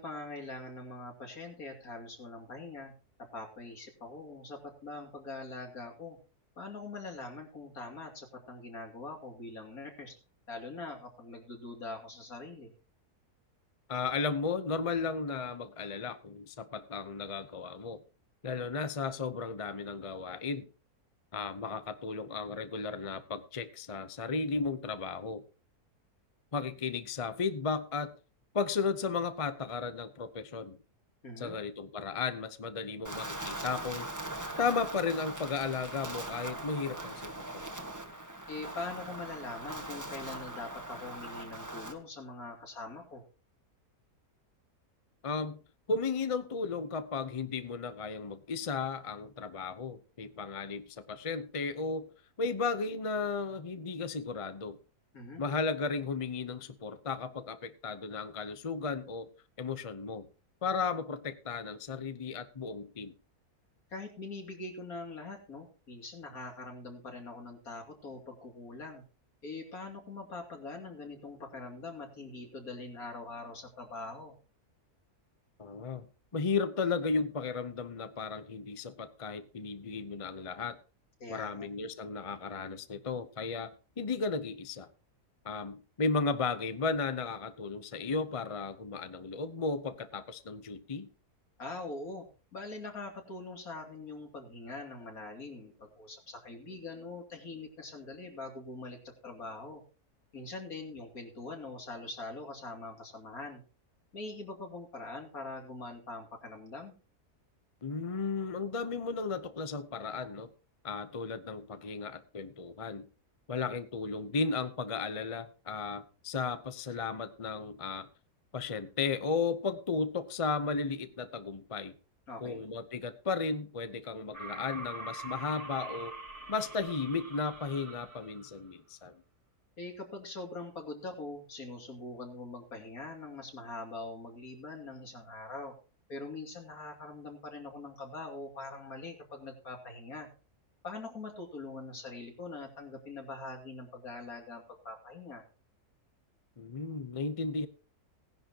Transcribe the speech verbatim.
Pangangailangan ng mga pasyente at halos walang pahinga, napapaisip ako kung sapat ba ang pag-aalaga ko. Paano ko malalaman kung tama at sapat ang ginagawa ko bilang nurse, lalo na kapag nagdududa ako sa sarili? Ah, alam mo, normal lang na mag-alala kung sapat ang nagagawa mo, lalo na sa sobrang dami ng gawain. Ah, makakatulong ang regular na pag-check sa sarili mong trabaho, pakikinig sa feedback at pagsunod sa mga patakaran ng propesyon. Sa Mhm. ganitong paraan, mas madali mong makikita kung tama pa rin ang pag-aalaga mo kahit mahirap ang sitwasyon. Eh, paano ko malalaman kung kailan na dapat ako humingi ng tulong sa mga kasama ko? Um, humingi ng tulong kapag hindi mo na kayang mag-isa ang trabaho, may panganib sa pasyente o may bagay na hindi ka sigurado. Mhm. Mahalaga ring humingi ng suporta kapag apektado na ang kalusugan o emosyon mo para maprotektahan ang sarili at buong team. Kahit binibigay ko na ang lahat, no? Minsan nakakaramdam pa rin ako ng takot o pagkukulang. Eh, paano ko mapapagaan ang ganitong pakiramdam at hindi ito dalhin araw-araw sa trabaho? Ah, mahirap talaga yung pakiramdam na parang hindi sapat kahit binibigay mo na ang lahat. Kaya nga. Maraming years ang nakakaranas nito, kaya hindi ka nag-iisa. Um, may mga bagay ba na nakakatulong sa iyo para gumaan ang loob mo pagkatapos ng duty? Ah, oo. Bale, nakakatulong sa akin yung paghinga ng malalim, pag-usap sa kaibigan o tahimik na sandali bago bumalik sa trabaho. Minsan din, yung kwentuhan o salo-salo kasama ang kasamahan. May iba pa bang paraan para gumaan pa ang pakiramdam? Hmm, ang dami mo ng natuklasang paraan, no? Ah, tulad ng paghinga at kwentuhan. Malaking tulong din ang pag-aalala ah, sa pasasalamat ng ah, pasyente o pagtutok sa maliliit na tagumpay. Kung Okay. mabigat pa rin, pwede kang maglaan ng mas mahaba o mas tahimik na pahinga paminsan-minsan. Eh kapag sobrang pagod ako, sinusubukan ko magpahinga ng mas mahaba o magliban ng isang araw. Pero minsan nakakaramdam pa rin ako ng kaba o parang mali kapag nagpapahinga. Paano ko matutulungan ng sarili ko na tanggapin na bahagi ng pag-aalaga ang pagpapahinga? Hmm, naiintindihan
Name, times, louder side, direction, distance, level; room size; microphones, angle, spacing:
voice 1, 0.0-2.9 3.3-6.2 6.6-10.1 10.5-12.7 31.2-31.6 38.5-43.2 55.1-55.4 63.9-69.0 69.4-74.3 81.2-81.7 91.6-92.3 92.5-99.8 100.3-103.6 104.1-106.9 110.2-110.3 122.3-122.6 129.8-135.7 136.1-140.3 140.8-145.4, left 3 dB, 65° left, 3.2 m, -43 dB
voice 2, 13.9-18.0 18.4-20.7 21.3-25.4 26.5-28.1 28.5-30.8 31.4-34.1 34.6-37.6 45.2-45.6 45.9-52.1 52.4-54.8 55.4-59.3 59.6-60.3 60.6-63.1 75.6-76.1 76.3-80.8 81.3-84.9 85.4-91.1 107.8-110.5 110.8-113.1 113.5-118.1 118.5-121.9 122.4-126.2 126.5-129.2 146.6-147.7, left 4 dB, 30° left, 0.6 m, -34 dB
Wind, 33.0-41.9, right 1 dB, 10° right, 1.5 m, -41 dB
sound 1, 124.3-128.5, right 3 dB, 75° right, 3.9 m, -44 dB
18.0 x 11.0 x 2.9 m
omnidirectional pair, 1.6 m